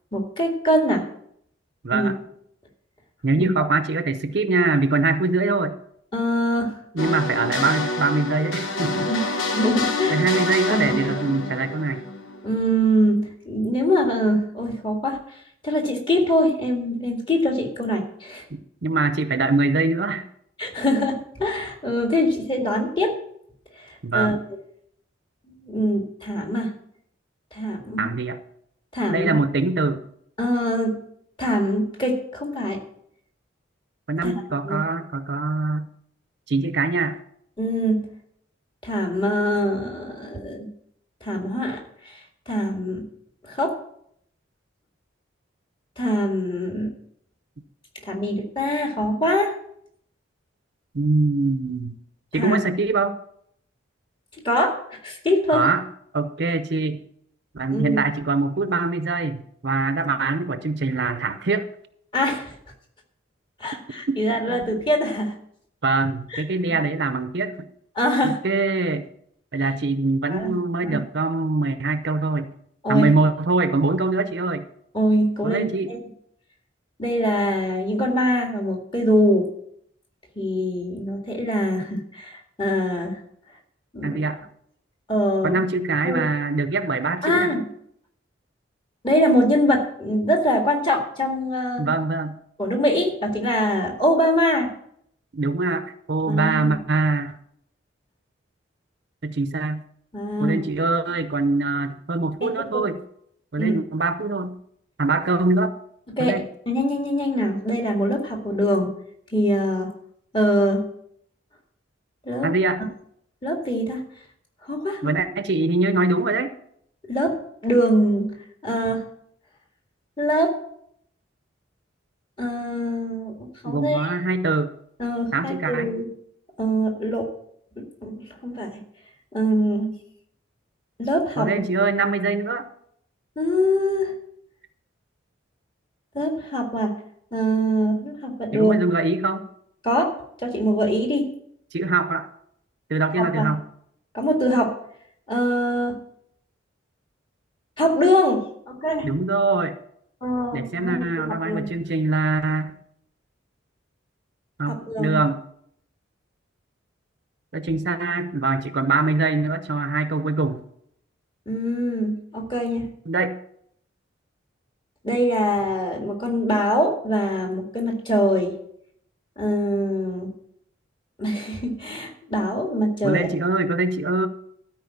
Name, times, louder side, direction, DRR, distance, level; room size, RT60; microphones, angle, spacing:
voice 1, 0.1-1.1 1.9-2.1 3.4-3.5 6.1-6.8 9.1-10.2 10.7-11.1 12.4-15.2 15.6-18.4 20.6-23.1 24.1-24.4 25.6-26.7 27.5-28.1 28.9-29.3 30.4-31.0 31.4-32.8 34.2-34.3 34.6-34.8 37.6-38.1 38.8-40.7 41.2-42.2 42.5-43.0 43.4-43.7 46.0-46.9 48.0-49.5 52.3-52.6 54.4-55.7 57.7-58.1 62.1-62.5 63.6-65.3 66.3-66.4 68.0-68.4 70.3-70.5 70.8-71.0 72.8-73.1 74.9-76.0 77.0-79.5 80.4-83.2 83.9-84.2 85.1-85.6 86.0-86.3 87.2-87.6 89.0-91.9 92.6-94.7 96.3-96.8 100.1-100.7 102.4-102.8 103.6-103.8 106.2-106.4 106.7-108.9 109.3-109.9 110.3-110.9 112.3-112.5 113.4-114.0 114.6-115.1 117.1-117.3 117.6-118.3 118.6-119.1 120.2-120.5 122.4-124.1 125.0-126.1 126.6-127.3 127.8-128.8 129.3-130.0 131.0-131.5 133.4-134.1 136.1-137.0 137.3-138.8 139.8-140.1 140.4-141.3 143.2-143.5 144.1-144.7 145.3-146.0 147.8-148.4 148.7-149.1 150.2-151.8 154.7-155.2 161.5-162.9 165.0-168.6 169.4-170.3 171.2-173.3, equal, 25° left, 2 dB, 1.9 m, -23 dB
voice 2, 1.8-2.1 3.2-5.7 6.9-9.1 10.1-12.1 18.5-20.2 24.0-24.3 28.0-28.4 29.1-30.0 34.1-35.9 36.5-37.2 50.9-52.0 52.3-53.1 55.5-55.8 56.1-57.0 57.5-61.7 64.1-64.2 64.5-64.6 65.8-67.7 68.2-69.1 69.5-72.5 72.9-74.6 75.4-75.9 84.0-84.4 85.4-87.6 91.8-92.3 95.3-97.4 99.2-99.8 100.4-103.0 103.5-104.5 105.0-105.7 106.2-106.5 112.4-112.8 115.0-116.5 123.7-124.7 125.3-126.0 131.4-132.7 138.5-139.4 141.7-142.3 142.9-143.6 149.0-149.8 150.5-152.7 154.6-155.4 157.5-160.6 163.1-163.3 173.0-174.3, right 3 dB, 55° right, 12 dB, 0.6 m, -23 dB
sound 1, 7.0-12.7, left 2 dB, 90° left, 1.2 m, -27 dB
13.0 x 4.7 x 8.4 m, 0.69 s
head